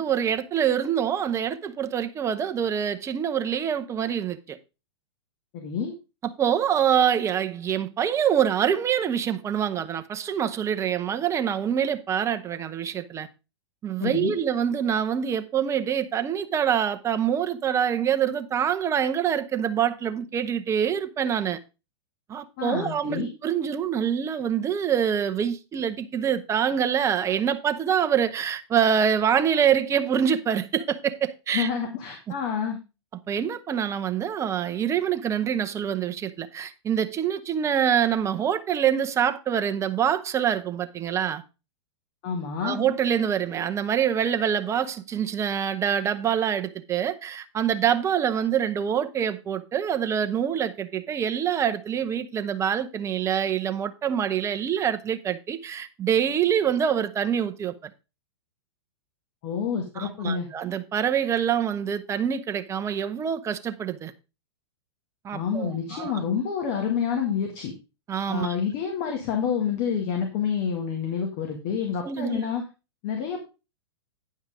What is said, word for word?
ஒரு இடத்துல இருந்தோம். அந்த இடத்த பொறுத்தவரைக்கும் வந்து அது ஒரு சின்ன ஒரு லே அவுட் மாரி இருந்துச்சு. சரி. அப்போ அ ய என் பையன் ஒரு அருமையான விஷயம் பண்ணுவாங்க. அத நான் ஃபர்ஸ்ட்டு நான் சொல்லிடுறேன். என் மகனை நான் உண்மையிலேயே பாராட்டுவேங்க அந்த விஷயத்துல. சரி. வெயில்ல வந்து நான் வந்து எப்பவுமே "டேய் தண்ணி தாடா, த மோரு தாடா, எங்கேயாவது இருந்தா தாங்கடா, எங்கடா இருக்கு இந்த பாட்டில்?" அப்படின்னு கேட்டுக்கிட்டே இருப்பேன் நானு. ஆ, அப்போ சரி. அவனுக்கு புரிஞ்சிரும். நல்லா வந்து வெயில் அடிக்குது, தாங்கல. என்ன பார்த்து தான் அவரு வ வானிலை அறிக்கையே புரிஞ்சுப்பாரு. ஆ. அப்ப என்ன பண்ணானா வந்து, அ இறைவனுக்கு நன்றி நான் சொல்லுவேன் இந்த விஷயத்துல. இந்த சின்ன சின்ன நம்ம ஹோட்டல்லேருந்து சாப்பிட்டு வர இந்த பாக்ஸ் எல்லாம் இருக்கும் பார்த்தீங்களா? ஆமா. அ ஹோட்டல்லேருந்து வருமே. அந்த மாரி வெள்ள வெள்ள பாக்ஸ் சின்ன சின்ன ட டப்பாலாம் எடுத்துட்டு, அந்த டப்பால வந்து ரெண்டு ஓட்டைய போட்டு, அதில நூல கட்டிட்டு, எல்லா இடத்துலயும் வீட்ல இந்த பால்கனியில, இல்ல மொட்டை மாடியில எல்லா இடத்துலயும் கட்டி, டெய்லி வந்து அவரு தண்ணி ஊத்தி வைப்பாரு. ஓ! சிறப்புங்க. ஆமாங்க. அந்த பறவைகள்லாம் வந்து தண்ணி கிடைக்காம எவ்ளோ கஷ்டப்படுது. அப்போ ஆமாங்க. நிச்சயமா. ரொம்ப ஒரு அருமையான முயற்சி. ஆ ஆமா. இதே மாரி சம்பவம் வந்து எனக்குமே ஒண்ணு நினைவுக்கு வருது. எங்க அப்பா சொல்லுங்க. என்னன்னா, நெறைய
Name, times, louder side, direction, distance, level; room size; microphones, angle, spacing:
voice 1, 0.0-4.6 6.4-13.3 13.8-21.6 22.3-31.7 33.3-41.4 42.6-57.7 60.0-64.1 65.2-66.1 68.1-68.6 72.0-72.4, right 8 dB, 20° right, 0.8 m, -25 dB
voice 2, 5.5-5.9 14.0-14.4 22.6-23.3 31.5-32.8 42.2-42.8 59.4-60.5 65.3-67.7 68.3-72.6 73.0-73.4, left 7 dB, 45° left, 2.0 m, -28 dB
9.6 x 5.7 x 4.9 m
hypercardioid pair, 120°, 15 cm